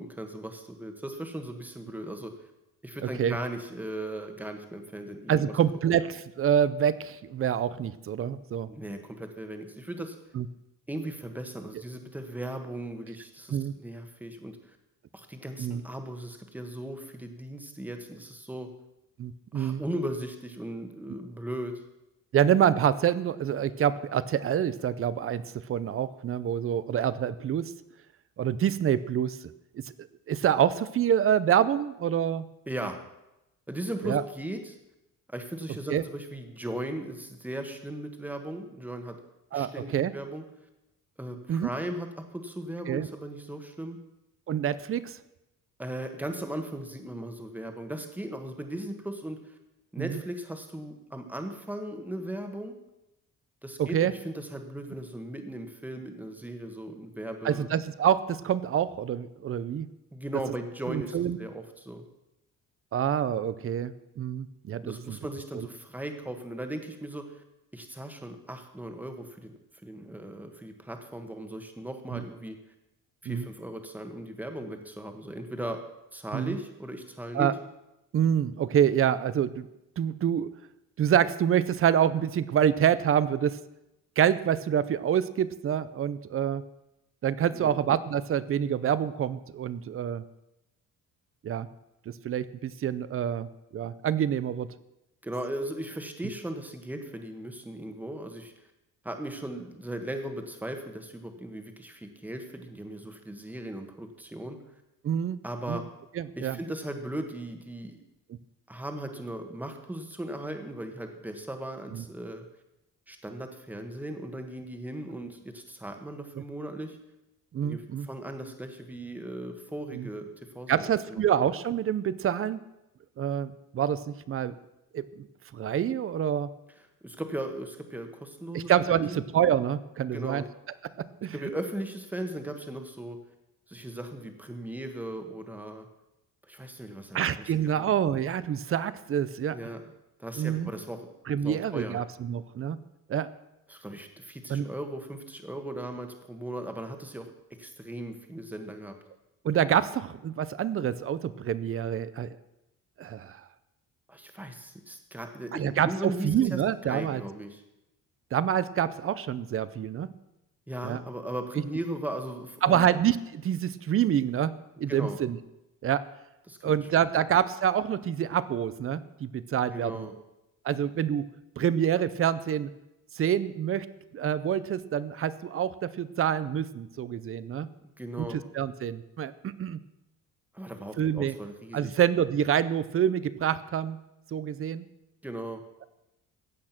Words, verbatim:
kannst und was du willst. Das wäre schon so 'n bisschen blöd. Also, ich würde dann gar Okay. nicht äh, gar nicht mehr im Fernsehen Also, irgendwas gucken. komplett, äh, weg wäre auch nichts, oder? So. Ne, komplett wäre wäre nix. Ich würde das Mhm. irgendwie verbessern. Also, diese mit der Werbung wirklich, das ist Mhm. nervig und auch die ganzen Mhm. Abos. Es gibt ja so viele Dienste jetzt und das ist so, Mhm, ach, mhm. unübersichtlich und, äh, blöd. Ja, nimm mal 'n paar Sender also, ich glaube, R T L ist da, glaube eins davon auch, ne, wo so oder R T L Plus oder Disney Plus. Ist ist da auch so viel, äh, Werbung oder? Ja. Bei Disney Plus Ja. geht, aber ich finde solche Sachen zum Okay. Beispiel wie Join ist sehr schlimm mit Werbung. Join hat Ah, ständig okay. Werbung. Äh, Mhm. Prime hat ab und zu Werbung, Okay. ist aber nicht so schlimm. Und Netflix? Äh, ganz am Anfang sieht man mal so Werbung. Das geht noch. Also, bei Disney Plus und Mhm. Netflix hast du am Anfang 'ne Werbung. Das geht, aber ich Okay. finde das halt blöd, wenn das so mitten im Film, mitten in der Serie so 'n Also, Werbe das ist auch das kommt auch oder oder wie? Genau, Das bei ist Join im ist das Film? sehr oft so. Ah, okay. Mhm. Ja, das Das ist muss man sich natürlich dann so doof. freikaufen und dann denke ich mir so: „Ich zahle schon acht, neun Euro für den für den äh, für die Plattform. Warum soll ich noch mal Mhm. irgendwie vier, fünf Mhm. Euro zahlen, um die Werbung wegzuhaben?“ So, entweder zahle Mhm. ich oder ich zahle nicht. Ah, hm, okay, ja, also, du du du du sagst, du möchtest halt auch 'n bisschen Qualität haben für das Geld, was du dafür ausgibst, ne? Und, äh, dann kannst du auch Mhm. erwarten, dass halt weniger Werbung kommt und, äh ja, das vielleicht 'n bisschen, äh, ja, angenehmer wird. Genau, also, ich verstehe schon, dass sie Geld verdienen müssen irgendwo. Also, ich habe mich schon seit Längerem bezweifelt, dass sie überhaupt irgendwie wirklich viel Geld verdienen. Die haben ja so viele Serien und Produktionen. Mhm, mhm, Aber okay, ich finde ja. das halt blöd, die die haben halt so 'ne Machtposition erhalten, weil die halt besser waren als, Mhm. äh, Standardfernsehen und dann gehen die hin und jetzt zahlt man dafür Okay. monatlich und die Mhm, mhm. fangen an, das Gleiche wie, äh, Mhm. vorige Gab's TV-Sender das zu früher machen. auch schon mit dem Bezahlen? Äh, war das nicht mal, äh, frei oder? Es gab ja es gab ja Ich kostenloses glaube, es war nicht so Fernsehen. teuer, ne? Kann das sein? Genau. Es gab ja öffentliches Fernsehen, dann gab's ja noch so solche Sachen wie Premiere oder ich weiß nicht mehr, was alles Ach heißen kann. genau, ja, du sagst es, ja. Ja, da hast du ja aber Mhm. das war auch Premiere sauteuer. gab's noch, ne? Ja. Das glaube ich, vierzig Und Euro, fünfzig Euro damals pro Monat, aber da hattest du ja auch extrem viele Sender gehabt. Und da gab's doch was anderes außer Premiere. Ei äh Oh, ich weiß es ist grad Ah, da gab's so irgendwann hieß es viel, ja ne, Sky, damals. glaube ich. Damals gab's auch schon sehr viel, ne? Ja, Ja, aber aber richtig. Premiere war also v Aber halt nicht dieses Streaming, ne, in dem Genau. Sinne. Ja. Das kann ich Und da schon da sagen. gab's ja auch noch diese Abos, ne, die bezahlt werden. Genau. Also, wenn du Premiere Fernsehen sehen möcht äh, wolltest, dann hast du auch dafür zahlen müssen, so gesehen, ne? Gutes Genau. Fernsehen. Aber da war auch die Filme, Auswahl also, riesig. Sender, die rein nur Filme gebracht haben, so gesehen. Genau.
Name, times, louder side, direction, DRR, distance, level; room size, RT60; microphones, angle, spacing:
voice 1, 0.0-2.3 2.8-5.5 8.7-10.1 10.9-14.6 15.1-18.7 19.5-21.8 32.7-33.0 33.7-34.8 35.3-39.2 39.5-40.4 41.2-44.0 45.8-49.6 49.9-52.8 53.6-57.7 60.1-62.0 64.8-67.4 67.7-72.6 73.2-75.8 76.1-77.5 87.5-87.8 95.2-98.5 99.0-104.6 105.4-105.8 106.4-108.0 108.7-112.4 113.1-117.0 117.6-121.2 127.0-129.2 130.1-130.4 131.3-133.2 133.7-135.9 136.5-137.9 139.5-139.8 140.2-141.1 141.4-142.0 143.7-147.3 147.6-149.0 154.1-156.6 156.9-157.6 160.7-162.9 164.9-165.2 166.5-166.8 167.1-167.2 169.7-170.1 178.0-178.4 180.5-181.9 185.2-185.6, right 1 dB, 5° right, 5 dB, 1.4 m, -37 dB
voice 2, 3.0-3.4 5.3-8.7 10.3-10.5 13.5-13.7 15.6-15.8 19.2-19.8 22.3-25.4 25.7-27.7 28.4-29.4 30.3-32.5 34.0-34.2 35.9-36.0 39.5-40.1 41.5-41.7 42.9-43.1 44.5-45.2 50.0-50.2 53.8-54.1 57.4-59.9 60.9-61.4 62.9-65.2 65.5-65.7 72.1-72.2 73.3-73.5 76.3-76.6 77.3-77.5 78.1-79.7 80.0-80.5 81.0-83.6 84.2-86.6 87.2-90.2 91.4-91.7 92.1-93.5 93.7-94.7 105.0-105.4 105.7-105.8 106.1-106.6 111.9-112.0 116.4-116.5 117.5-118.1 119.9-120.1 120.7-122.6 123.2-124.5 124.9-125.3 125.5-126.5 128.5-130.4 131.0-131.4 137.1-139.6 140.4-140.7 141.3-142.8 143.1-143.3 144.5-144.7 149.4-152.4 153.0-153.4 155.5-157.2 158.3-160.1 160.8-161.0 162.6-165.4 165.8-166.0 166.6-170.1 170.6-171.2 171.6-172.7 173.1-173.9 174.1-177.7 178.2-178.3 178.5-179.8 181.0-181.3 181.7-184.0 184.3-184.8, right 9 dB, 40° right, 16 dB, 0.6 m, -27 dB
15.0 x 8.7 x 5.8 m, 0.91 s
cardioid pair, 150°, 35 cm